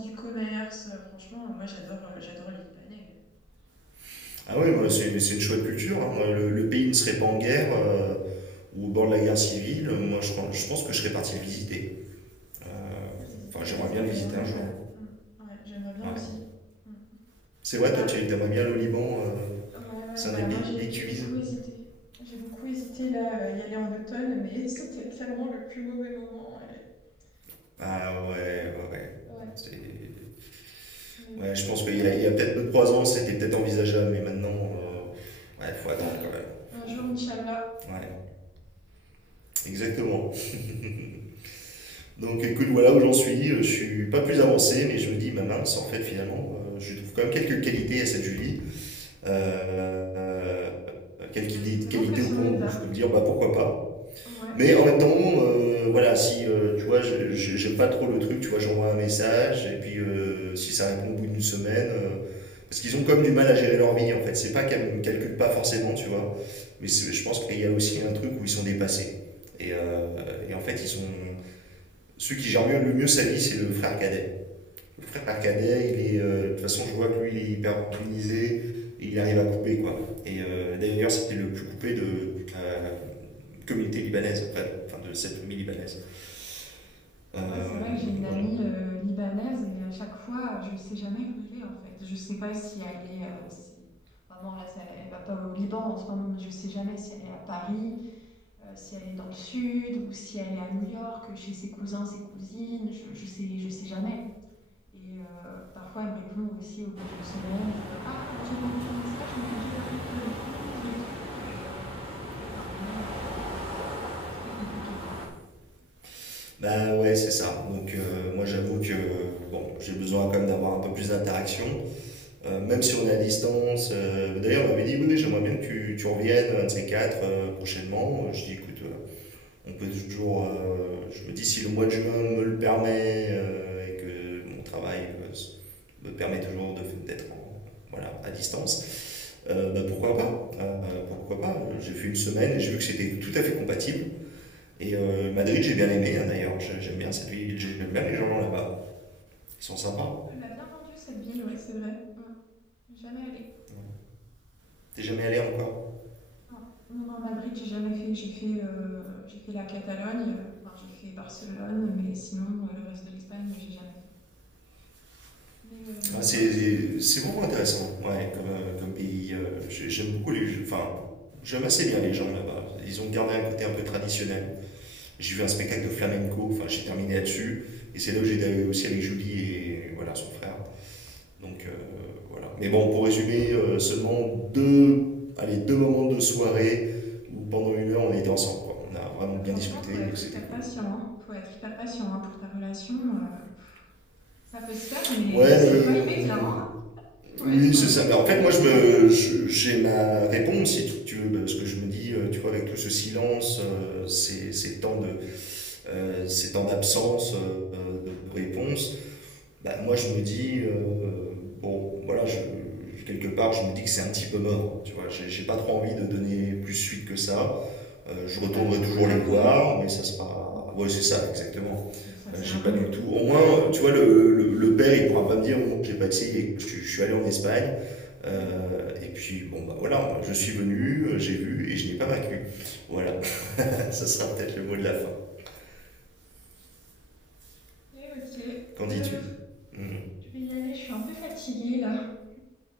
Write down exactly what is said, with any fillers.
e-commerce, heu, franchement, moi j'adore, heu, j'adore le Libanais. Ah oui, moi, c'est c'est une chouette culture, hein. Moi, le, le pays ne serait pas en guerre euh, ou au bord de la guerre civile. Moi, je, pense- je pense que je serais parti le visiter. Euh, Enfin, j'aimerais bien le C'est visiter un vraiment jour. ouais. Mmh. Ouais, j'aimerais bien Ouais. aussi. Mmh. C'est vrai, toi, tu Bah, aimerais bien le Liban. euh, ouais, ouais, c'est un des bah moi pays, pays j'ai que j'ai tu beaucoup vises. hésité. J'ai beaucoup hésité là, euh, y aller en automne, mais c'était tellement le plus mauvais moment. Et- Ah ouais, ouais, ouais. Ouais, C'est- mais bon. Ouais, je pense qu'il y a, il y a peut-être deux trois ans, c'était peut-être envisageable, mais maintenant, euh, ouais, faut attendre quand même. Un jour, Inch'Allah. Ouais, exactement. Donc écoute, voilà où j'en suis. Je suis pas plus avancé, mais je me dis, ma mince, en fait, finalement, euh, je trouve quand même quelques qualités à cette Julie. Euh, quelques C'est qualités au point impressionnant, où je ça. peux me dire, bah pourquoi pas. Ouais. Mais en même temps, euh, voilà, si euh, tu vois, je- je- j'aime pas trop le truc, tu vois, j'envoie un message et puis euh, si ça répond au bout d'une semaine, euh, parce qu'ils ont comme du mal à gérer leur vie en fait. C'est pas qu'elles ne calculent pas forcément, tu vois, mais c'est- je pense qu'il y a aussi un truc où ils sont dépassés. Et, euh, et en fait, ils sont ceux qui gèrent mieux, le mieux sa vie, c'est le frère cadet. Le frère cadet, il est, euh, de toute façon, je vois que lui, il est hyper organisé, et il arrive à couper quoi. Et euh, d'ailleurs, c'était le plus coupé de la communauté libanaise, enfin, enfin, de cette famille libanaise. Ouais, c'est vrai que j'ai Euh, une voilà. amie euh, libanaise et à chaque fois, je ne sais jamais où il est en fait. Je ne sais pas si elle est euh, aussi. Enfin, non, là, ça- elle va pas au Liban en ce moment, mais je ne sais jamais si elle est à Paris, euh, si elle est dans le sud ou si elle est à New York chez ses cousins, ses cousines. Je, je sais, je sais jamais. Et euh, parfois, elle me répond aussi au bout d'une semaine euh, Ah, j'ai pas vu ton message, mais j'ai pas vu que qu'il est où. Donc, euh, c'est un peu euh, très compliqué quoi. Bah ouais, c'est ça. Donc euh, moi j'avoue que bon, j'ai besoin quand même d'avoir un peu plus d'interaction. Euh, même si on est à distance. Euh, d'ailleurs, on m'avait dit oui, oui, j'aimerais bien que tu, tu reviennes, un de ces quatre, euh, prochainement. Je dis écoute, euh, on peut toujours. Euh, je me dis si le mois de juin me le permet euh, et que mon travail euh, me permet toujours de- d'être en- voilà, à distance, euh, bah, pourquoi pas? Euh, pourquoi pas? J'ai fait une semaine et j'ai vu que c'était tout à fait compatible. Et euh, Madrid, j'ai bien aimé hein, d'ailleurs. J'ai- J'aime bien cette ville, j'aime bien les gens là-bas. Ils sont sympas. Elle m'a bien vendu cette ville, ouais, c'est vrai. Ouais. Jamais allée. T'es jamais allé encore? Non, non, non, Madrid, j'ai jamais fait. J'ai fait, euh, j'ai fait la Catalogne, euh, enfin, j'ai fait Barcelone, mais sinon, euh, le reste de l'Espagne, j'ai jamais fait. Mais, euh, Ah, mais ouais, c'est c'est beaucoup intéressant, ouais, comme, euh, comme pays. euh, j'ai- J'aime beaucoup les. Enfin, j'aime assez bien les gens là-bas. Ils ont gardé un côté un peu traditionnel. J'ai vu un spectacle de flamenco, enfin, j'ai terminé là-dessus. Et c'est là où j'étais allé aussi avec Julie et voilà, son frère. Donc euh, voilà. Mais bon, pour résumer, euh, seulement deux, allez, deux moments de soirée où pendant une heure on était ensemble, quoi. On a vraiment bien franchement, discuté, faut donc être c'était hyper cool. patient, hein. Faut être hyper patient, hein, pour ta relation. euh, ça peut se faire, mais Ouais, c'est pas immédiat, euh, hein. Faut oui, être, c'est ça. Mais en fait, moi, je me, je- j'ai ma réponse, si tu veux, parce que je me dis, euh, tu vois, avec tout ce silence, euh, ces, ces temps de, euh, ces temps d'absence euh, de réponse, bah, moi, je me dis, euh, bon, voilà, je, quelque part, je me dis que c'est un petit peu mort. Tu vois, j'ai j'ai pas trop envie de donner plus suite que ça. Euh, je bah, retournerai du coup, toujours les l'imprévu. voir, mais ça sera. Ouais, c'est ça, exactement. Ça, Euh, c'est J'ai pas du l'imprévu. tout. Au moins, tu vois, le, le, le père, il pourra pas me dire, bon, j'ai pas essayé, je, je suis allé en Espagne, euh, et puis, bon, bah voilà, je suis venu, euh, j'ai vu, et je n'ai pas vaincu. Voilà, ça sera peut-être le mot de la fin. Ok, ok. Qu'en dis-tu? Euh, Mhm. je vais y aller, je suis un peu fatiguée là.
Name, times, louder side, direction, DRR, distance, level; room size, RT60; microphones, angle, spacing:
voice 1, 0.0-3.2 13.2-16.4 16.9-17.0 17.9-18.1 19.7-21.8 22.2-26.8 29.3-29.5 31.2-31.6 32.0-32.3 35.8-36.3 36.7-37.6 38.0-38.1 51.5-52.7 54.2-54.6 87.4-93.9 94.3-98.2 98.6-104.2 104.9-111.9 112.2-115.2 122.5-122.6 141.7-141.8 150.3-152.3 152.9-153.4 156.5-156.6 156.9-163.9 165.6-166.7 175.7-175.9 189.3-193.9 194.5-196.7 197.4-198.8 218.2-219.5 220.5-220.6 221.9-222.9 228.3-228.5 237.9-238.6 238.9-239.3 240.2-242.4, left 1 dB, 25° left, -2 dB, 2.2 m, -35 dB
voice 2, 4.1-8.2 8.7-11.8 12.7-13.1 13.5-14.6 16.0-16.1 17.6-19.5 20.2-21.3 27.8-29.0 29.7-29.9 30.9-31.1 31.4-35.1 35.6-36.4 37.9-38.0 39.6-41.1 41.4-50.7 51.2-53.7 54.3-62.2 62.7-69.1 69.6-71.3 72.2-74.2 75.1-78.5 79.0-80.0 80.2-82.3 82.5-82.9 83.7-84.7 84.9-86.7 87.3-87.9 88.3-88.4 116.0-121.8 122.1-128.9 129.6-135.5 136.2-137.2 137.9-144.0 144.8-148.7 149.6-150.1 153.7-153.8 155.0-155.7 166.0-170.9 171.4-174.5 174.9-177.5 177.9-180.6 180.9-181.0 181.4-181.9 182.3-185.0 185.4-186.8 187.3-190.3 194.8-196.5 197.3-209.0 209.6-212.8 213.1-214.6 214.9-217.5 218.1-227.9 228.2-235.0 238.8-239.2 239.7-240.0, right 1 dB, 90° right, 2 dB, 1.9 m, -26 dB
Busy urban rush hour street, 107.0-115.3, equal, 30° right, 2.2 m, -37 dB
12.0 x 6.2 x 4.2 m, 1.1 s
head